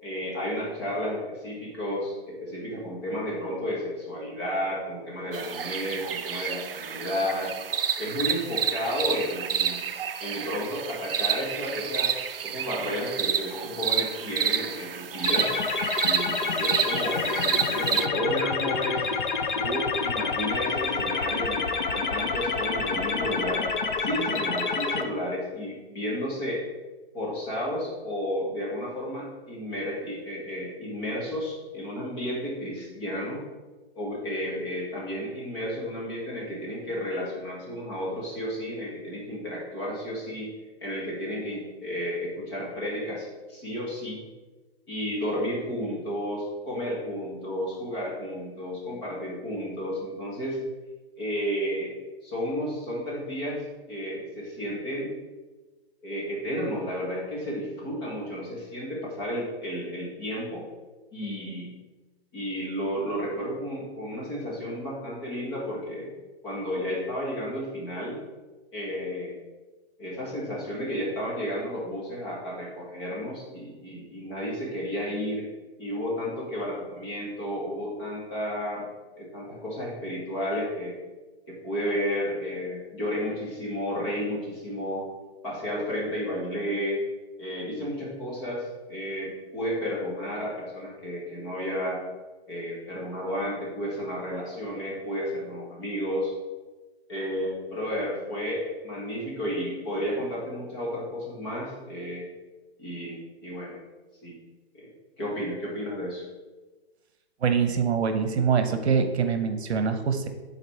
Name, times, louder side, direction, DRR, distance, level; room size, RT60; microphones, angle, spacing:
voice 1, 0.0-7.5 8.0-9.8 10.2-15.5 16.0-19.0 19.6-23.6 24.0-26.7 27.1-33.4 33.9-40.5 40.8-44.2 44.9-50.6 51.2-51.9 52.2-53.6 53.9-55.1 56.0-60.6 61.1-61.7 62.3-66.1 66.4-68.2 68.7-69.4 70.0-75.4 75.8-78.9 79.2-80.9 81.5-85.1 85.4-87.0 87.4-92.0 92.5-96.3 97.1-102.2 102.8-103.8 104.2-104.4 104.7-104.9 105.2-106.2, equal, 20° left, -4 dB, 1.6 m, -32 dB
sound 1, 5.3-18.1, right 8 dB, 60° right, 0.5 m, -29 dB
sound 2, 15.2-25.0, left 4 dB, 50° left, 0.8 m, -28 dB
voice 2, 107.4-110.3, right 6 dB, 75° right, 8 dB, 1.0 m, -24 dB
10.5 x 4.1 x 4.3 m, 1.2 s
hypercardioid pair, 180°, 33 cm